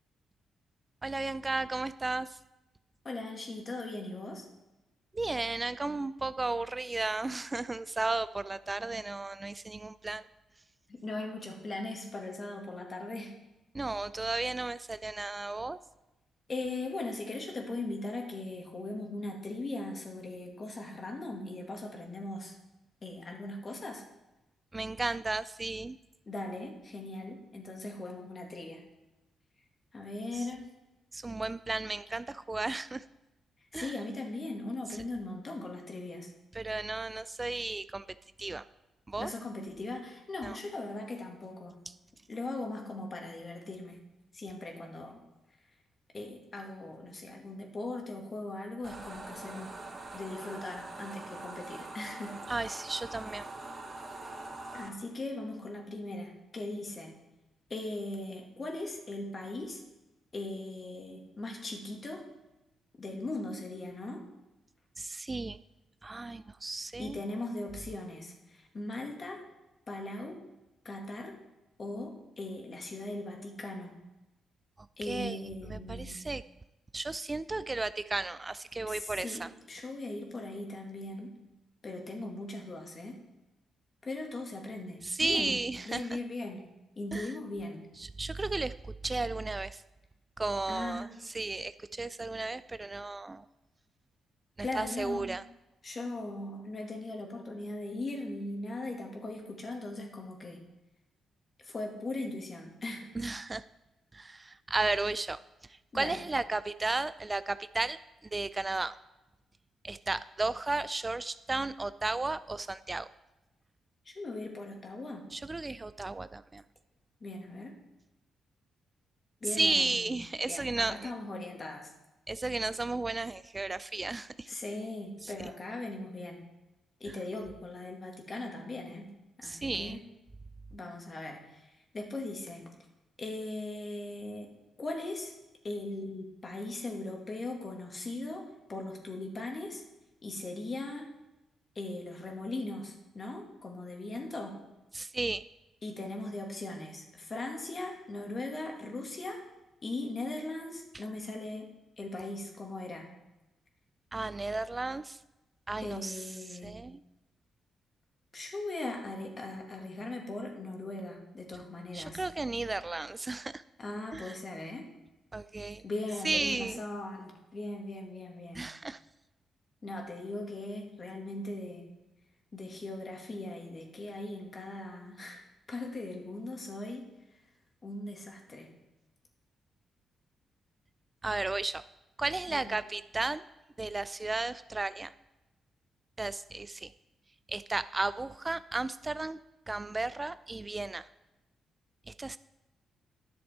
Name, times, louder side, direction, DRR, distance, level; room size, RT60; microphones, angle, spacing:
voice 1, 1.0-2.4 5.1-10.2 13.7-15.8 24.7-26.0 30.3-30.5 31.1-33.0 33.7-34.0 36.5-38.1 38.4-38.6 39.1-39.3 40.4-40.6 52.5-53.5 65.0-65.6 66.0-67.2 75.0-75.4 75.7-76.4 76.9-79.5 85.0-86.2 87.1-87.3 88.0-88.7 89.0-89.8 90.4-93.5 94.6-95.4 103.1-103.7 104.1-108.0 108.3-109.0 109.8-113.1 115.3-116.6 119.5-121.1 122.3-124.5 125.2-125.3 129.4-130.0 144.9-145.4 154.1-155.2 155.7-157.0 161.9-163.6 164.1-164.4 165.3-165.8 166.2-166.8 168.5-169.0 181.2-181.8 182.2-183.5 183.8-185.1 186.2-186.9 187.5-189.4 189.7-191.1 192.1-192.4, right 3 dB, 25° right, 15 dB, 0.3 m, -34 dB
voice 2, 3.0-4.5 10.9-13.3 16.5-22.6 23.0-24.0 26.3-28.8 29.9-30.6 33.7-36.3 39.2-41.8 42.3-44.0 44.3-45.2 46.1-49.8 50.1-52.4 52.6-52.7 54.7-57.1 57.7-59.8 60.3-62.2 63.0-64.2 67.0-69.4 69.9-70.4 70.8-71.3 71.8-73.9 75.0-76.2 78.9-81.3 81.8-83.2 84.0-85.6 85.8-86.6 87.0-87.9 90.7-91.1 94.6-95.3 95.8-100.6 101.6-103.1 105.9-106.3 114.1-115.3 117.2-117.7 119.4-120.0 120.5-121.9 124.5-126.4 127.0-129.1 129.4-130.0 130.7-132.7 133.2-135.3 135.6-138.4 138.7-139.8 140.2-141.1 141.8-144.6 145.8-149.4 149.8-153.1 155.8-156.8 158.3-162.2 163.8-164.9 165.8-168.7 169.8-171.9 172.5-177.0 177.8-178.7 182.5-182.7, left 2 dB, 40° left, 2 dB, 2.1 m, -39 dB
sound 1, 48.8-54.9, right 2 dB, 45° right, 1.8 m, -44 dB
11.0 x 6.5 x 4.4 m, 1.0 s
supercardioid pair, 55°, 0 cm